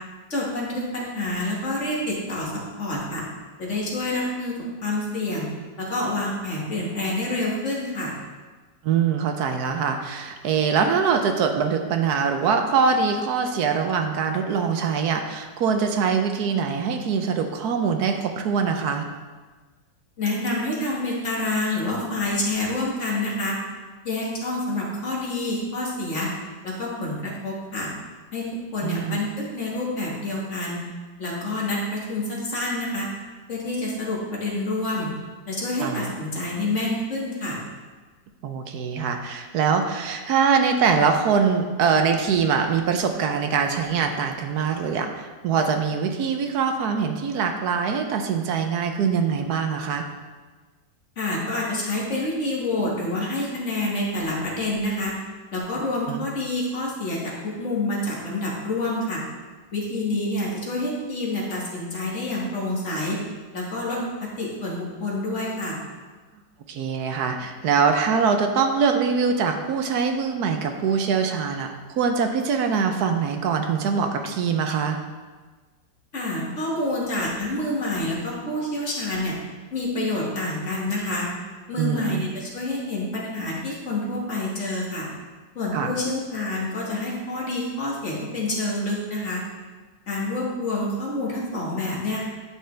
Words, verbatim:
จดบันทึกปัญหาแล้วก็รีบติดต่อซัพพอร์ตค่ะจะได้ช่วยรับมือกับความเสี่ยงแล้วก็วางแผนเปลี่ยนแปลงได้เร็วขึ้นค่ะ อืมเข้าใจแล้วค่ะเอแล้วถ้าเราจะจดบันทึกปัญหาหรือว่าข้อดีข้อเสียระหว่างการทดลองใช้อ่ะควรจะใช้วิธีไหนให้ทีมสรุปข้อมูลได้ครบถ้วนนะคะแนะนำให้ทำเป็นตารางหรือว่าไฟล์แชร์ร่วมกันนะคะแยกช่องสำหรับข้อดีข้อเสียแล้วก็ผลกระทบค่ะให้ทุกคนเนี่ยบันทึกในรูปแบบเดียวกันแล้วก็นัดประชุมสั้นๆนะคะเพื่อที่จะสรุปประเด็นร่วมจะช่วยให้ตัดค่ะสินใจได้แม่นขึ้นค่ะ โอเคค่ะแล้วถ้าในแต่ละคนเอ่อในทีมอะมีประสบการณ์ในการใช้งานต่างกันมากเลยอะพอจะมีวิธีวิเคราะห์ความเห็นที่หลากหลายให้ตัดสินใจง่ายขึ้นยังไงบ้างอะคะค่ะก็อาจจะใช้เป็นวิธีโหวตหรือว่าให้คะแนนในแต่ละประเด็นนะคะแล้วก็รวมข้อดีข้อเสียจากทุกมุมมาจัดลำดับร่วมค่ะวิธีนี้เนี่ยจะช่วยให้ทีมเนี่ยตัดสินใจได้อย่างโปร่งใสแล้วก็ลดปฏิส่วนบุคคลด้วยค่ะ โอเคเลยค่ะแล้วถ้าเราจะต้องเลือกรีวิวจากผู้ใช้มือใหม่กับผู้เชี่ยวชาญอะควรจะพิจารณาฝั่งไหนก่อนถึงจะเหมาะกับทีมอะคะค่ะข้อมูลจากทั้งมือใหม่แล้วก็ผู้เชี่ยวชาญเนี่ยมีประโยชน์ต่างกันนะคะมือใหม่อืมเนี่ยจะช่วยให้เห็นปัญหาที่คนทั่วไปเจอค่ะส่วนค่ะ ผู้เชี่ยวชาญก็จะให้ข้อดีข้อเสียที่เป็นเชิงลึกนะคะการรวบรวมข้อมูลทั้งสองแบบเนี่ย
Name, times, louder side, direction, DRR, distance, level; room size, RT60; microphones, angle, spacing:
voice 1, 0.3-3.2 3.6-4.5 4.8-5.5 5.8-8.1 20.2-23.6 24.0-26.3 26.6-27.9 28.3-28.5 28.7-30.8 31.2-33.1 33.5-35.1 35.5-37.6 51.2-55.1 55.5-59.2 59.7-63.2 63.5-65.8 76.1-79.4 79.7-81.3 81.7-85.1 85.6-89.4 90.1-92.3, left 2 dB, 40° left, -4 dB, 2.2 m, -27 dB
voice 2, 8.8-19.1 28.8-29.2 35.8-36.1 38.4-50.1 56.1-56.2 66.7-75.0 81.8-82.2 85.7-85.9, right 6 dB, 65° right, 6 dB, 1.2 m, -23 dB
11.0 x 6.3 x 3.4 m, 1.4 s
omnidirectional pair, 1.9 m